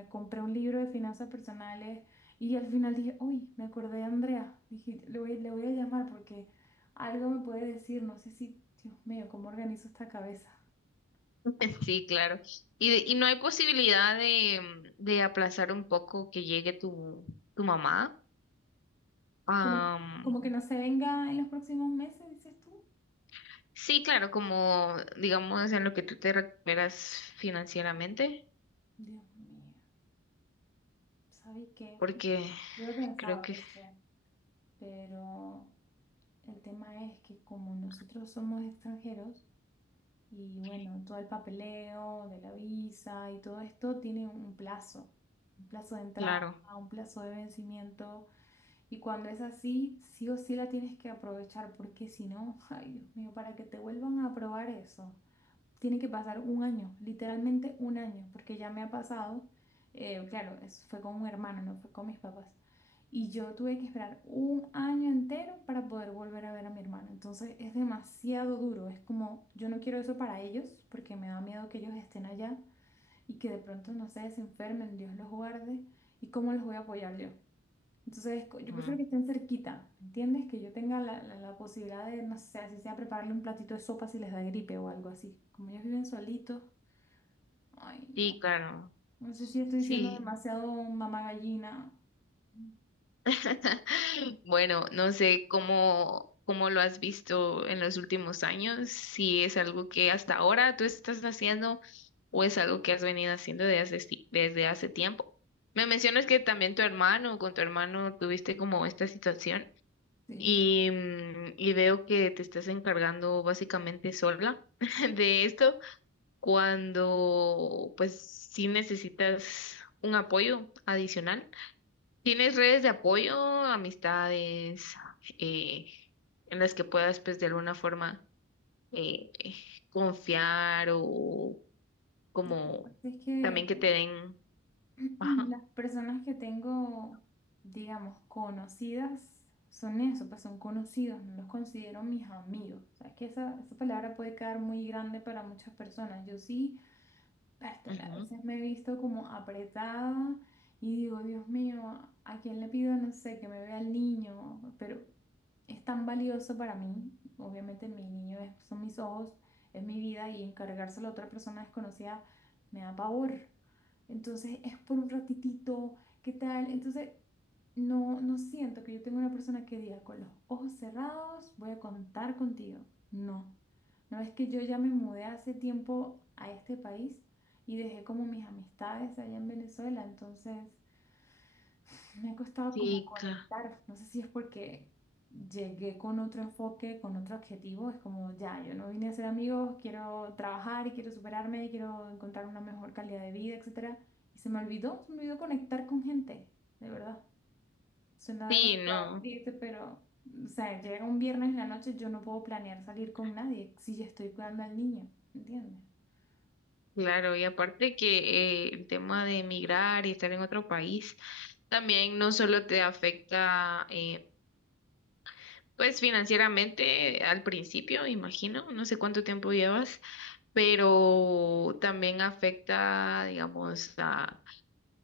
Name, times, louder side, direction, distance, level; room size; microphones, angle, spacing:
voice 1, 0.0-6.7 7.0-8.6 8.8-10.6 19.6-19.9 20.2-22.8 29.0-29.7 31.4-32.0 32.8-34.0 34.8-35.7 36.4-39.4 40.3-45.1 45.6-55.2 55.8-59.5 59.9-62.5 62.8-72.7 73.1-75.9 76.2-77.4 78.1-86.7 87.7-88.4 89.2-92.0 92.5-92.8 110.3-110.6 132.4-132.5 133.0-133.9 135.0-137.2 137.6-139.3 139.7-147.2 147.6-155.1 155.7-159.4 159.7-163.5 164.1-167.2 167.8-173.5 174.1-177.2 177.7-180.7 181.3-181.6 181.9-184.9 185.3-194.0 194.4-196.5 196.8-197.2 198.2-200.0 200.2-205.9, equal, 15° left, 0.8 m, -38 dB
voice 2, 11.4-17.3 17.6-18.1 19.5-20.2 23.3-28.4 32.0-32.9 33.3-33.7 46.2-46.5 78.7-78.9 88.2-88.9 89.9-90.2 93.3-96.2 96.5-102.0 102.3-104.0 104.3-105.1 105.8-109.6 110.4-116.0 116.4-121.7 122.2-126.0 126.5-128.2 128.9-131.5 132.3-132.8 133.4-134.3 135.2-135.3 147.9-148.3 182.8-183.4 198.5-199.2 207.0-214.2 215.3-224.6, left 6 dB, 65° left, 0.6 m, -30 dB
11.5 x 6.2 x 5.5 m
head